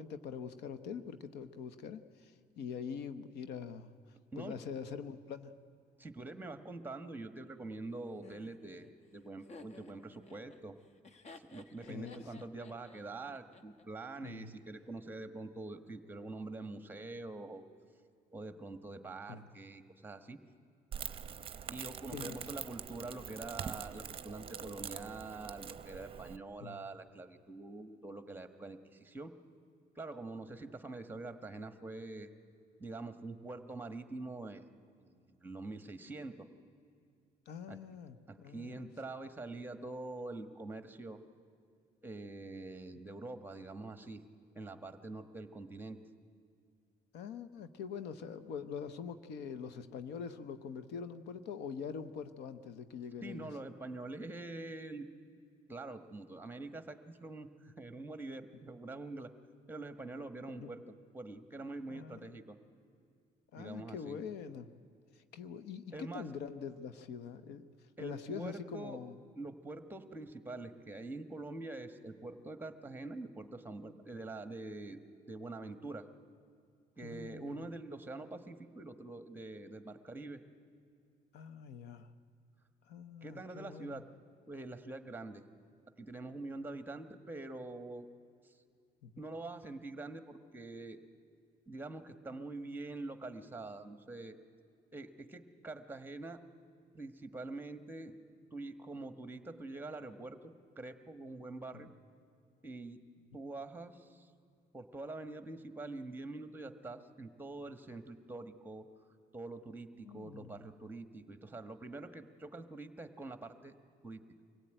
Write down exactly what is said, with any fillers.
para buscar hotel, porque tuve que buscar, y ahí ir a pues, no. hacer, hacer un plan. Si tú eres, me vas contando, yo te recomiendo hoteles de, de, buen, de buen presupuesto. Depende de cuántos días vas a quedar, tus planes, si quieres conocer de pronto, si tú eres un hombre de museo o, o de pronto de parque y cosas así. Y yo conocí de pronto la cultura, lo que era la cultura antecolonial, lo que era española, la esclavitud, todo lo que era la época de la Inquisición. Claro, como no sé si estás familiarizado, Cartagena fue, digamos, fue un puerto marítimo en, en los mil seiscientos. Ah, Aquí entraba y salía todo el comercio eh, de Europa, digamos así, en la parte norte del continente. Ah, qué bueno. O sea, pues, lo asumo que los españoles lo convirtieron en un puerto o ya era un puerto antes de que llegaran. Sí, no, los españoles, eh, claro, como todo, América era un, era un moridero, una jungla, pero los españoles lo vieron un puerto, por el, que era muy, muy estratégico. Ah, qué así. bueno. Qué bu ¿Y, y qué más, tan grande es la ciudad? El la ciudad puerto, así como... Los puertos principales que hay en Colombia es el puerto de Cartagena y el puerto de, San, de, la, de, de Buenaventura, que mm. uno es del Océano Pacífico y el otro de, del Mar Caribe. Ah, ya. Ah, ¿Qué tan grande es la ciudad? Pues la ciudad es grande. Aquí tenemos un millón de habitantes, pero no lo vas a sentir grande porque digamos que está muy bien localizada. No sé. Es que Cartagena, principalmente, tú, como turista, tú llegas al aeropuerto, Crespo, con un buen barrio, y tú bajas por toda la avenida principal y en diez minutos ya estás en todo el centro histórico, todo lo turístico, los barrios turísticos. Y todo, o sea, lo primero que choca al turista es con la parte turística.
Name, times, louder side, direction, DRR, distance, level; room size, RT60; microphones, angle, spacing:
voice 1, 0.0-3.9 4.3-5.5 11.8-12.3 14.2-14.5 19.3-19.5 22.1-22.4 26.6-26.8 37.5-38.9 47.1-53.5 60.5-60.7 61.9-62.4 63.5-64.7 65.3-67.6 68.0-69.1 77.0-77.6 81.3-82.1 82.9-84.0 89.0-89.2 101.7-101.9 110.0-110.6, left 6 dB, 85° left, 11 dB, 1.0 m, -44 dB
voice 2, 6.0-10.8 11.4-17.6 18.3-20.4 21.7-29.3 29.9-32.3 32.8-34.7 35.0-35.1 35.4-36.5 37.7-37.8 38.3-41.2 42.0-44.2 44.5-46.0 53.2-55.1 55.7-59.3 59.7-62.6 63.5-64.2 65.9-66.3 68.0-69.0 69.4-75.0 75.3-76.1 77.0-80.4 83.2-84.0 84.5-85.4 86.0-88.1 89.2-91.0 91.7-94.4 94.9-96.4 96.9-98.2 98.5-100.5 100.8-101.9 102.6-103.0 103.3-104.3 104.7-108.8 109.3-113.7 114.0-114.2, right 2 dB, 10° right, 9 dB, 1.2 m, -45 dB
Laughter, 8.2-14.3, left 3 dB, 40° left, 1.1 m, -56 dB
Crackle, 20.9-26.4, right 7 dB, 35° right, 0.7 m, -44 dB
24.0 x 16.5 x 9.0 m, 2.3 s
cardioid pair, 110°, 17 cm